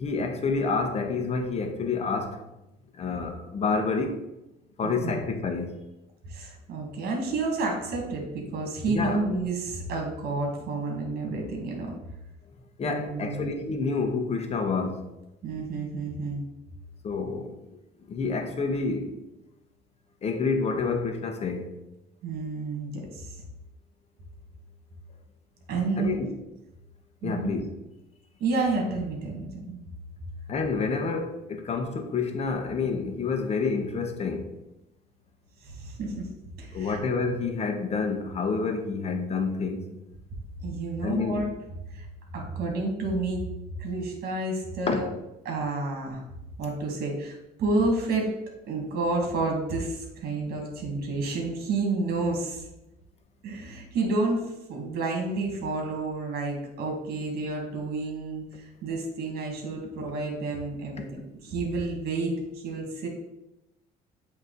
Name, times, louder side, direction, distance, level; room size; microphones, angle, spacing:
voice 1, 0.0-2.4 2.9-4.2 4.8-5.8 8.9-9.2 12.8-15.1 17.0-17.6 18.1-19.2 20.2-21.8 26.0-26.3 27.2-27.7 30.5-34.5 36.7-39.9 41.0-41.4 44.9-45.0 61.0-61.1, left 4 dB, 40° left, 1.0 m, -28 dB
voice 2, 4.8-5.2 6.2-11.9 12.8-13.5 15.4-16.4 22.2-23.3 25.7-26.2 27.2-27.5 28.4-29.8 35.6-36.2 36.6-37.0 40.6-41.4 41.9-42.1 42.3-43.4 43.8-45.1 45.5-46.2 46.6-48.3 48.7-52.7 53.4-63.1, right 3 dB, 65° right, 1.9 m, -30 dB
8.2 x 3.0 x 3.9 m
cardioid pair, 110°, 17 cm